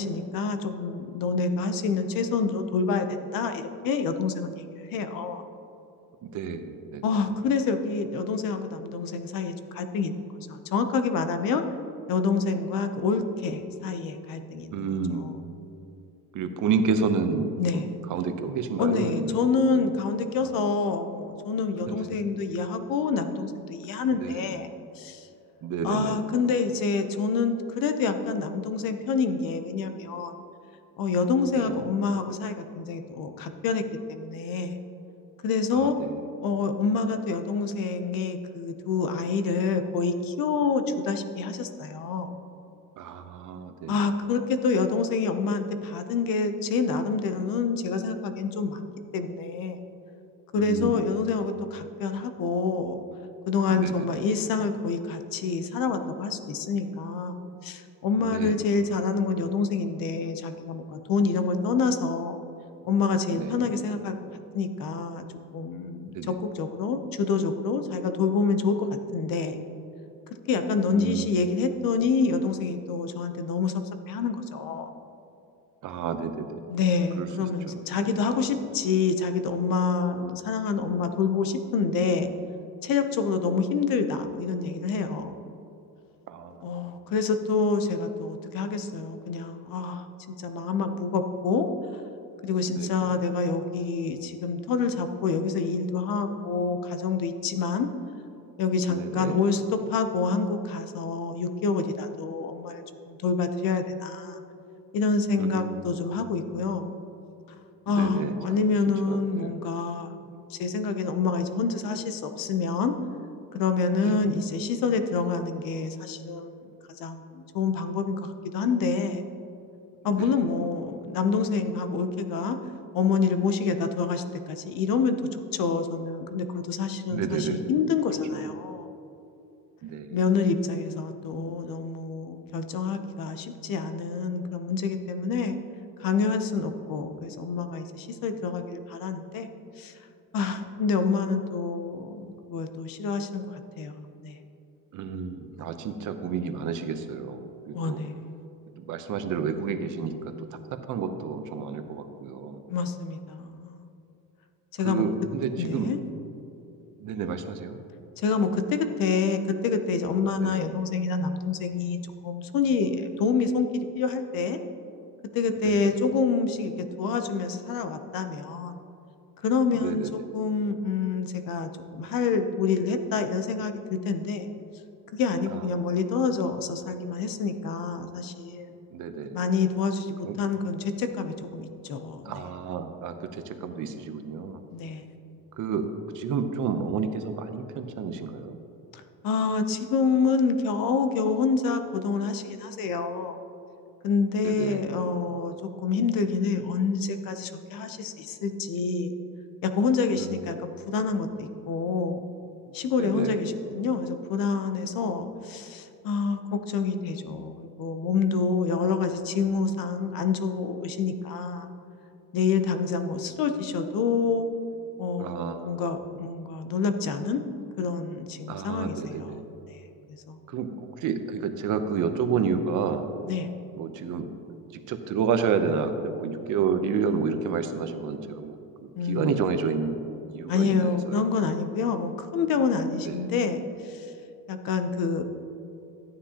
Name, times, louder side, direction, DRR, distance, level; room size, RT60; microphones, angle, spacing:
voice 1, 0.0-5.4 7.0-11.6 12.1-14.9 15.1-15.4 17.6-17.9 18.8-24.7 25.0-25.3 25.8-30.4 31.0-33.8 34.1-34.8 35.4-36.0 36.4-42.3 43.9-48.9 49.1-49.8 50.5-53.0 53.5-62.4 62.8-64.1 64.5-65.2 65.5-68.9 69.1-69.6 70.5-74.9 76.7-82.3 82.8-85.3 86.6-90.0 90.4-91.7 92.4-97.9 98.6-104.4 104.9-107.0 107.9-112.9 113.5-116.6 117.0-119.2 120.0-122.6 122.9-128.9 130.1-135.6 136.0-139.5 139.8-139.9 140.3-144.4 147.7-148.3 152.7-153.9 154.8-155.0 155.6-156.0 158.2-164.6 165.3-166.7 167.0-168.8 169.4-174.5 175.1-178.7 179.3-182.4 184.7-185.0 189.2-193.4 194.0-195.5 195.8-199.1 199.6-202.2 202.7-211.7 212.3-214.5 215.0-219.3 219.7-219.8 220.1-220.4 223.3-223.5 229.0-229.4 230.5-233.6 233.9-234.1 234.5-235.2, left 5 dB, 60° left, 8 dB, 0.7 m, -27 dB
voice 2, 6.2-7.0 14.7-15.3 16.3-19.4 19.7-20.0 20.4-20.6 21.9-22.2 24.2-24.6 25.6-26.2 31.5-31.8 35.7-36.2 43.0-44.1 50.6-51.0 53.7-54.3 58.2-58.6 63.4-63.7 66.1-66.4 70.9-71.3 75.8-76.6 77.2-78.1 86.3-86.7 92.7-93.2 98.9-99.4 105.4-105.8 107.9-108.6 109.1-109.6 114.0-114.3 120.1-120.4 127.1-127.6 128.3-128.5 129.8-130.2 144.9-148.0 148.8-152.6 154.8-155.9 157.0-157.8 160.4-160.8 165.6-165.9 169.7-170.1 175.5-175.7 178.9-179.4 180.2-180.4 182.2-184.6 185.6-188.6 194.4-194.9 200.2-200.5 202.7-203.3 215.2-215.8 218.5-219.5 220.5-223.0 223.8-224.3 224.7-231.4 233.0-233.3, right 6 dB, 50° right, 8 dB, 0.7 m, -30 dB
13.5 x 9.5 x 2.9 m, 2.8 s
cardioid pair, 165°, 38 cm